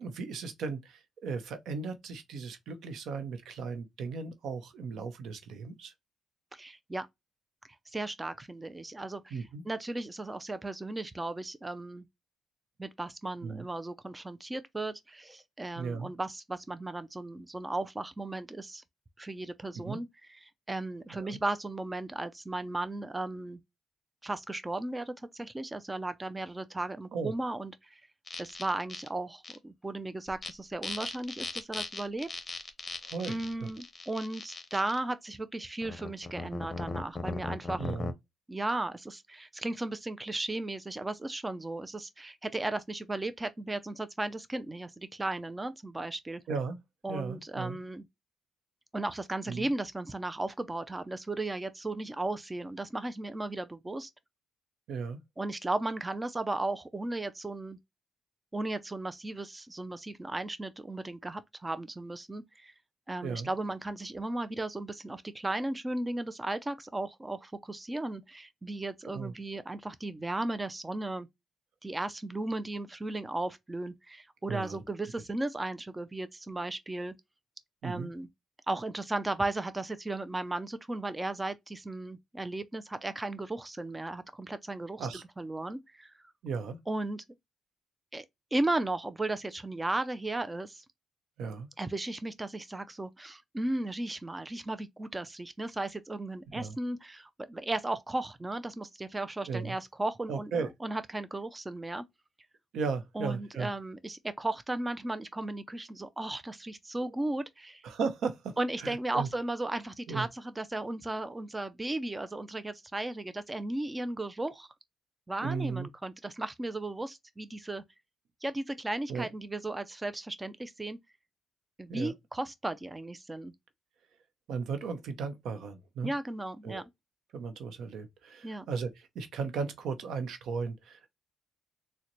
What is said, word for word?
Wie ist es denn äh, verändert sich dieses Glücklichsein mit kleinen Dingen auch im Laufe des Lebens? Ja, sehr stark, finde ich. Also, Mhm. natürlich ist das auch sehr persönlich, glaube ich, ähm, mit was man Mhm. immer so konfrontiert wird, ähm, Ja. und was was manchmal dann so 'n so 'n Aufwachmoment ist für jede Mhm. Person. Ähm, für mich Ja. war es so 'n Moment, als mein Mann, ähm, fast gestorben wäre tatsächlich. Also, er lag da mehrere Tage im Oh. Koma und es war eigentlich auch wurde mir gesagt, dass es sehr unwahrscheinlich ist, dass er das überlebt. Ui. Ja. Hm, und da hat sich wirklich viel für mich geändert danach, weil mir einfach Ja. ja, es ist es klingt so 'n bisschen klischeemäßig, aber es ist schon so. Es ist hätte er das nicht überlebt, hätten wir jetzt unser zweites Kind nicht, also die Kleine, ne, zum Beispiel. Ja, ja, Und, ja. ähm und auch das ganze Mhm. Leben, das wir uns danach aufgebaut haben, das würde ja jetzt so nicht aussehen. Und das mache ich mir immer wieder bewusst. Ja. Und ich glaube, man kann das aber auch ohne jetzt so 'n ohne jetzt so 'n massives so 'n massiven Einschnitt unbedingt gehabt haben zu müssen. Ähm, ich Ja. glaube, man kann sich immer mal wieder so 'n bisschen auf die kleinen schönen Dinge des Alltags auch auch fokussieren, wie jetzt Genau. irgendwie einfach die Wärme der Sonne, die ersten Blumen, die im Frühling aufblühen oder Ja, so gewisse natürlich. Sinneseindrücke, wie jetzt zum Beispiel Mhm. ähm, auch interessanterweise hat das jetzt wieder mit meinem Mann zu tun, weil er seit diesem Erlebnis hat er keinen Geruchssinn mehr. Er hat komplett seinen Geruchssinn Ach. verloren. Ja. Und, äh, immer noch, obwohl das jetzt schon Jahre her ist, Ja. erwische ich mich, dass ich sage so: „Hm, riech mal, riech mal, wie gut das riecht“, ne? Sei es jetzt irgend 'nen Ja. Essen w er ist auch Koch, ne? Das musst du dir vielleicht auch Ja. vorstellen. Er ist Koch und und Okay. und hat keinen Geruchssinn mehr. Ja, ja, Und, ja. ähm, ich er kocht dann manchmal und ich komme in die Küche und so: „Och, das riecht so gut.“ Und ich denke mir auch Ja. so immer so einfach die Ja. Tatsache, dass er unser unser Baby, also unsere jetzt Dreijährige, dass er nie ihren Geruch wahrnehmen Mhm. konnte. Das macht mir so bewusst, wie diese ja, diese Ja. Kleinigkeiten, die wir so als selbstverständlich sehen, Ja. wie kostbar die eigentlich sind. Man wird irgendwie dankbarer, ne? Ja, genau, Ja, ja. wenn man so was erlebt. Ja. Also, ich kann ganz kurz einstreuen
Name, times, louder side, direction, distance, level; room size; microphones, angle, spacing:
voice 1, 0.0-5.9 9.3-9.6 13.4-13.7 15.8-16.1 19.7-20.0 21.2-21.4 27.1-27.3 33.0-33.7 37.8-38.1 46.5-46.8 47.1-47.8 49.5-49.7 54.9-55.2 63.2-63.5 69.1-69.3 74.5-74.8 77.8-78.1 85.0-85.2 86.4-86.8 91.4-91.7 96.5-96.8 99.5-99.8 100.3-100.7 102.7-103.7 107.8-109.3 110.1-110.3 115.4-115.9 119.1-119.3 121.9-122.1 124.5-126.1 126.6-126.8 127.3-131.1, right 5 dB, 75° right, 0.7 m, -36 dB
voice 2, 6.5-7.1 7.9-12.0 12.8-18.8 19.2-23.6 24.2-28.0 28.4-32.3 33.3-38.0 38.5-46.4 47.0-48.0 48.9-54.1 55.4-57.8 58.5-62.7 63.1-71.3 71.8-77.1 77.8-78.3 78.7-85.1 85.4-86.1 86.9-87.2 88.1-88.2 88.5-90.8 91.8-102.0 103.2-107.8 108.6-114.7 115.3-117.8 118.4-121.0 121.8-123.5 126.0-126.8 128.4-128.7, right 2 dB, 15° right, 0.4 m, -35 dB
static speaker crackling, 28.3-29.1 29.4-29.6 30.3-30.5 30.8-35.0 35.8-38.1, left 3 dB, 25° left, 0.8 m, -38 dB
3.8 x 2.1 x 2.9 m
cardioid pair, 90°, 0 cm